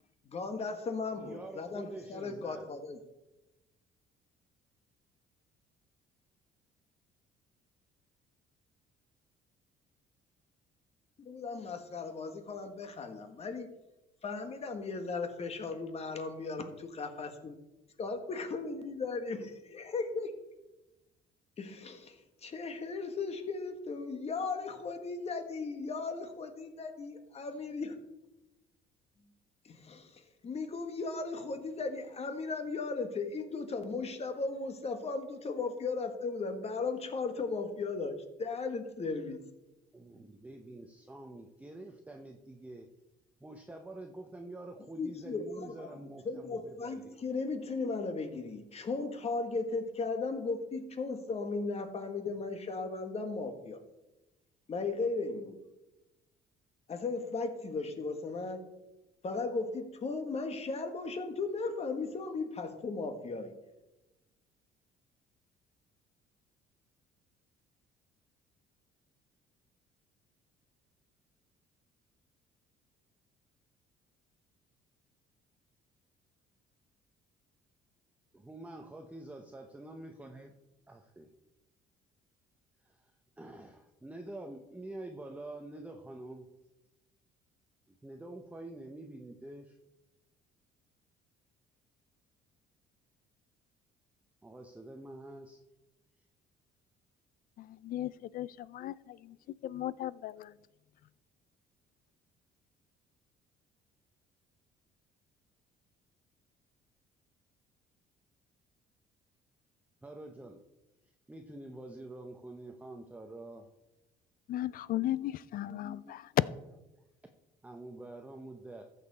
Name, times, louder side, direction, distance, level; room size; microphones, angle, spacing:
voice 1, 0.3-3.0 11.2-13.7 14.2-17.5 18.0-20.3 21.6-28.0 29.6-39.4 45.0-45.9 46.2-53.8 54.7-55.6 56.9-58.6 59.2-63.5, left 4 dB, 40° left, 1.5 m, -36 dB
voice 2, 1.2-2.7 39.9-42.9 43.4-47.2 78.3-80.5 80.9-81.3 82.8-83.1 83.4-86.5 88.0-89.8 94.4-95.6 110.0-110.6 111.3-113.6 115.3-116.1 117.6-118.8, right 2 dB, 10° right, 0.8 m, -47 dB
voice 3, 97.6-99.2 99.6-100.5 114.5-116.2, left 13 dB, 55° left, 0.4 m, -36 dB
14.0 x 6.8 x 4.1 m
cardioid pair, 110°, 17 cm